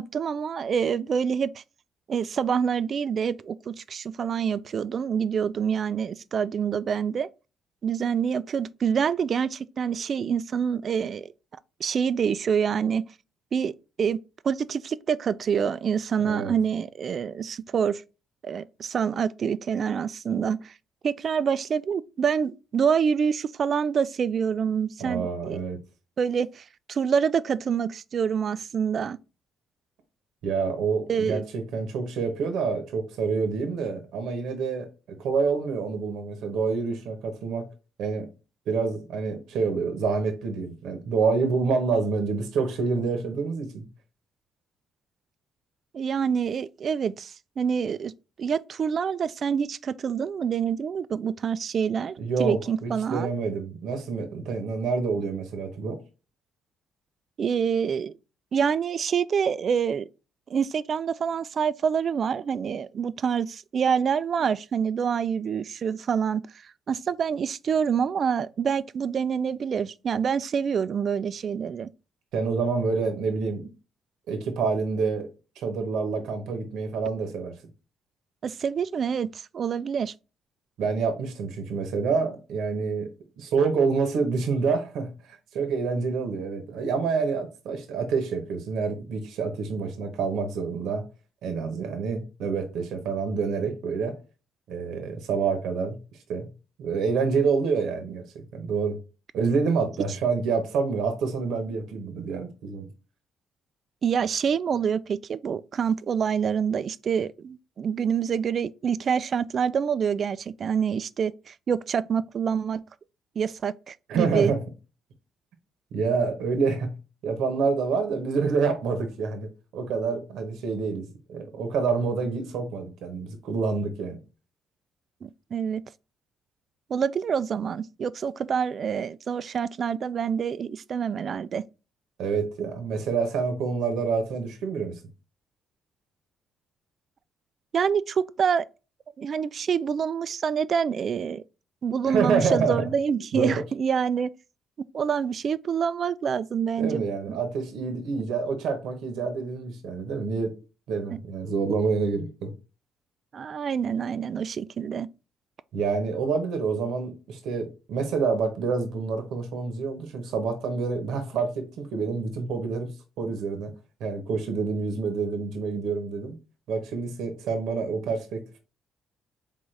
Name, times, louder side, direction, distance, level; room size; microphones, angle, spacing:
voice 1, 0.0-1.6 2.1-7.3 7.8-11.3 11.8-13.0 13.5-14.2 14.4-18.0 18.4-20.7 21.0-25.6 26.2-29.2 31.1-31.4 45.9-48.1 48.4-53.3 57.4-58.1 58.5-60.1 60.5-66.4 66.9-71.9 78.4-80.1 104.0-112.8 113.4-114.5 125.2-125.8 126.9-131.6 137.7-138.7 139.2-141.4 141.8-144.3 144.9-147.0 153.3-155.1, right 7 dB, 55° right, 0.3 m, -26 dB
voice 2, 25.0-25.8 30.4-37.7 38.0-38.3 38.7-43.9 52.2-56.0 72.3-73.7 74.3-75.3 75.6-77.5 80.8-83.1 83.4-91.0 91.4-94.2 94.7-96.0 96.3-96.5 96.8-99.0 99.3-102.9 114.1-114.6 115.9-117.0 117.2-124.2 132.2-135.0 142.1-142.9 143.3-143.6 146.8-150.5 150.9-152.5 155.7-163.7 164.0-166.3 166.7-168.6, right 5 dB, 75° right, 0.9 m, -27 dB
3.9 x 3.6 x 3.2 m
supercardioid pair, 65°, 0 cm